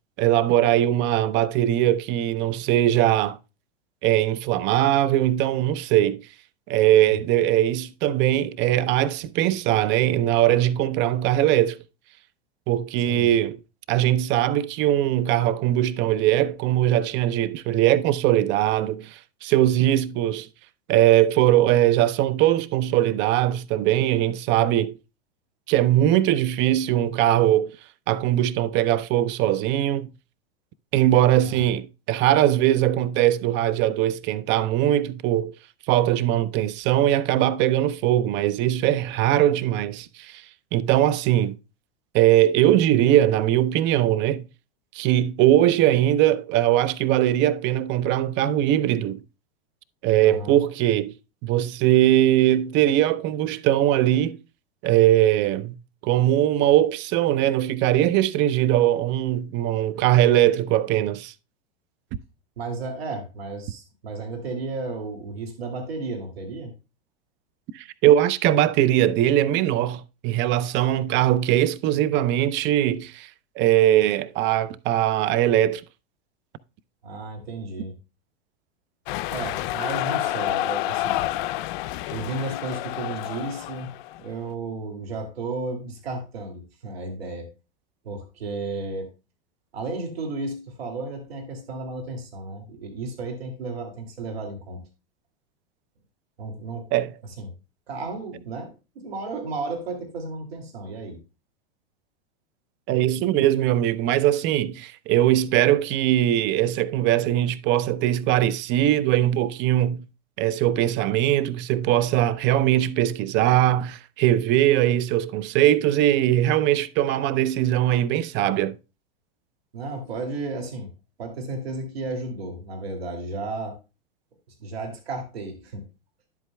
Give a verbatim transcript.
elaborar aí uma bateria que não seja é, inflamável, então não sei. É, de- é, isso também é, há de se pensar, né, na hora de comprar um carro elétrico, Sim, porque a gente sabe que um carro a combustão, ele é, como eu já tinha dito, ele é consolidado, seus riscos é, foram, é, já são todos consolidados também, a gente sabe que é muito difícil um carro a combustão pegar fogo sozinho, embora sim, assim, raras vezes acontece do radiador esquentar muito por falta de manutenção e acabar pegando fogo, mas isso é raro demais. Então, assim, é, eu diria, na minha opinião, né, que hoje ainda eh, eu acho que valeria a pena comprar um carro híbrido, é aham, porque você teria a combustão ali é, como uma opção, né? Não ficaria restringido a um, um carro elétrico apenas. Mas é, é, mas, mas ainda teria o, o risco da bateria, não teria? Eu acho que a bateria dele é menor em relação a um carro que é exclusivamente é, a, a, a elétrico. Ah, entendi. É, mas não sei, eu, assim, ouvindo as coisas que tu me disse, eu já tô descartando a ideia, porque além de tudo isso que tu falou, ainda tem a questão da manutenção, né? E isso aí tem que levar, tem que ser levado em conta. Não, não, É, assim, carro, né? Uma hora, uma hora tu vai ter que fazer manutenção, e aí? é isso mesmo, meu amigo. Mas assim, eu espero que essa conversa a gente possa ter esclarecido aí um pouquinho é, seu pensamento, que você possa realmente pesquisar, rever aí seus conceitos e realmente tomar uma decisão aí bem sábia. Não, pode, assim, pode ter certeza que ajudou, na verdade. Já, já descartei.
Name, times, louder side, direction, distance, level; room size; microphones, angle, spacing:
voice 1, 0.2-3.4 4.0-6.2 6.7-11.8 12.7-13.6 13.9-20.5 20.9-24.9 25.7-27.7 28.1-30.1 30.9-35.5 35.9-40.4 40.7-41.6 42.1-44.4 44.9-49.2 50.0-51.1 51.4-54.4 54.8-55.8 56.0-61.3 67.7-73.3 73.6-75.8 96.9-97.1 102.9-110.0 110.4-118.8, right 13 dB, 40° right, 0.6 m, -21 dB
voice 2, 50.2-50.6 62.6-66.7 77.0-77.9 79.3-81.3 82.1-87.5 88.0-89.1 89.7-94.8 96.4-96.9 97.4-97.5 97.9-101.2 119.7-120.9 121.2-123.8 124.6-125.8, right 3 dB, 80° right, 2.4 m, -33 dB
sound 1, 79.1-84.2, left 15 dB, 55° left, 0.5 m, -29 dB
10.5 x 8.0 x 2.2 m
hypercardioid pair, 110°, 30 cm